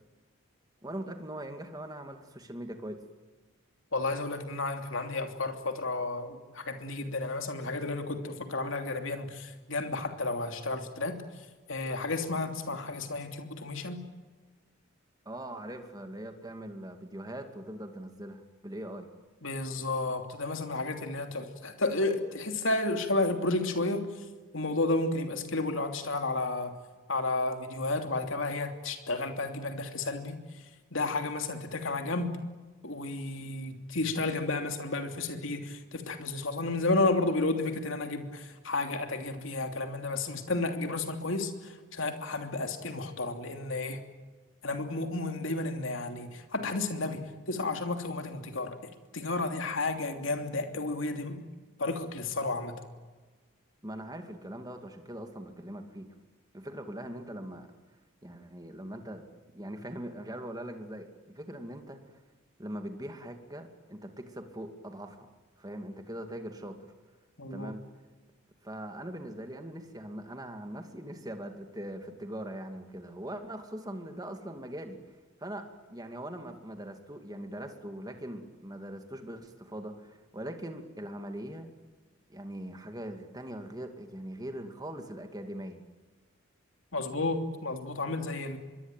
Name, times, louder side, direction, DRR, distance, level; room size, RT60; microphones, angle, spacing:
voice 1, 0.8-3.0 15.3-19.1 53.8-56.1 56.5-57.7 58.2-59.3 59.5-62.2 62.6-65.3 65.6-66.9 67.5-67.8 68.6-81.7 82.3-85.8, right 1 dB, 20° right, 6 dB, 2.5 m, -41 dB
voice 2, 3.9-11.2 11.7-14.0 19.4-24.1 24.5-26.8 27.1-30.4 30.9-32.3 32.8-44.0 44.6-48.8 49.1-51.4 51.8-52.7 67.4-67.7 86.9-88.6, left 2 dB, 65° left, 5 dB, 3.0 m, -32 dB
25.0 x 23.0 x 9.2 m, 1.3 s
head